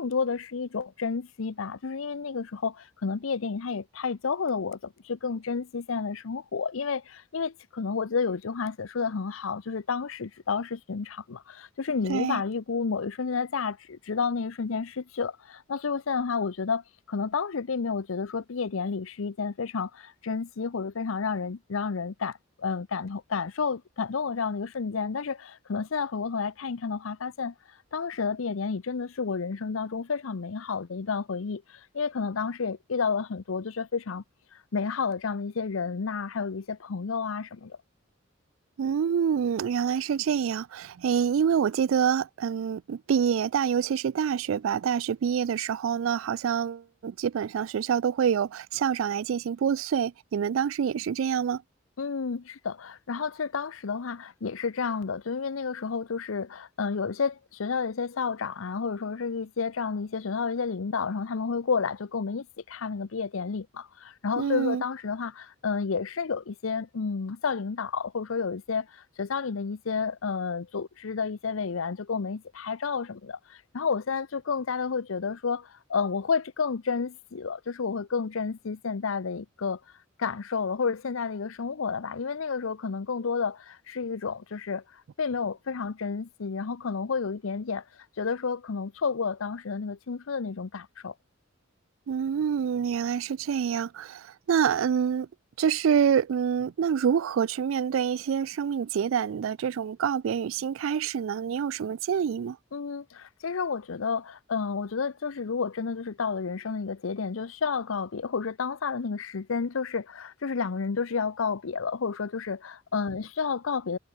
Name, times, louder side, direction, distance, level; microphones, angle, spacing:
voice 1, 0.0-16.8 17.1-27.5 27.9-34.2 34.7-37.8 52.0-79.8 80.2-87.8 88.2-91.1 102.7-114.0, left 5 dB, 90° left, 0.7 m, -31 dB
voice 2, 12.1-12.4 38.8-51.6 64.4-64.8 92.1-95.3 95.6-102.6, right 7 dB, 85° right, 0.4 m, -26 dB
head